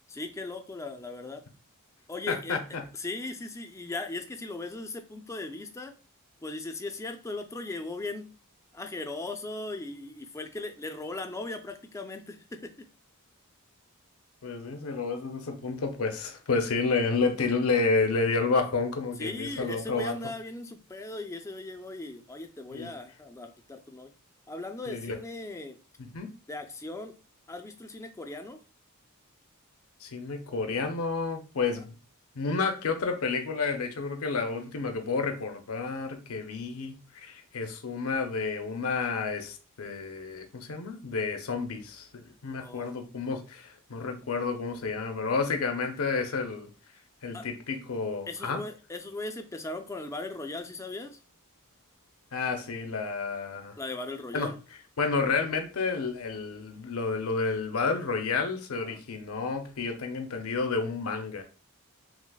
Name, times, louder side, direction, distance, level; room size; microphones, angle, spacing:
voice 1, 0.1-1.4 2.1-2.6 2.9-5.9 6.4-8.3 8.7-12.9 19.2-24.1 24.5-25.8 26.5-27.1 27.5-28.6 42.6-43.0 47.3-47.5 48.3-51.2 53.8-54.6 58.9-59.0, left 2 dB, 15° left, 0.4 m, -38 dB
voice 2, 2.3-2.8 14.4-20.2 22.7-22.9 24.9-25.2 26.0-26.3 30.0-32.0 32.3-46.7 47.2-48.6 52.3-53.8 54.3-54.5 55.0-61.4, left 4 dB, 70° left, 0.6 m, -30 dB
5.9 x 2.0 x 2.2 m
head